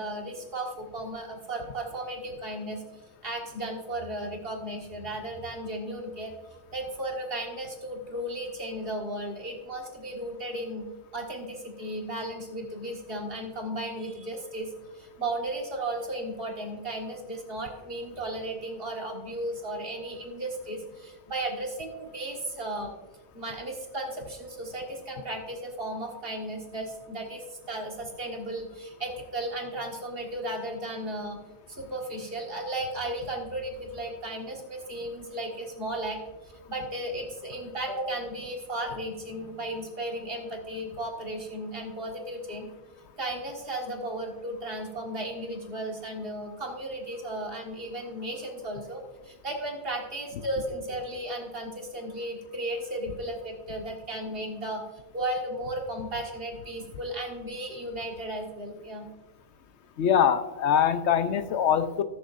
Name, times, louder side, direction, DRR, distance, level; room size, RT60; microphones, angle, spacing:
voice 1, 0.0-2.8 3.2-6.3 6.7-10.9 11.1-23.0 23.3-31.4 31.7-42.7 43.2-54.8 55.1-59.1, right 1 dB, 60° right, 1 dB, 1.9 m, -35 dB
voice 2, 60.0-62.0, left 8 dB, 85° left, 11 dB, 1.0 m, -23 dB
18.5 x 6.9 x 2.5 m, 1.1 s
omnidirectional pair, 1.1 m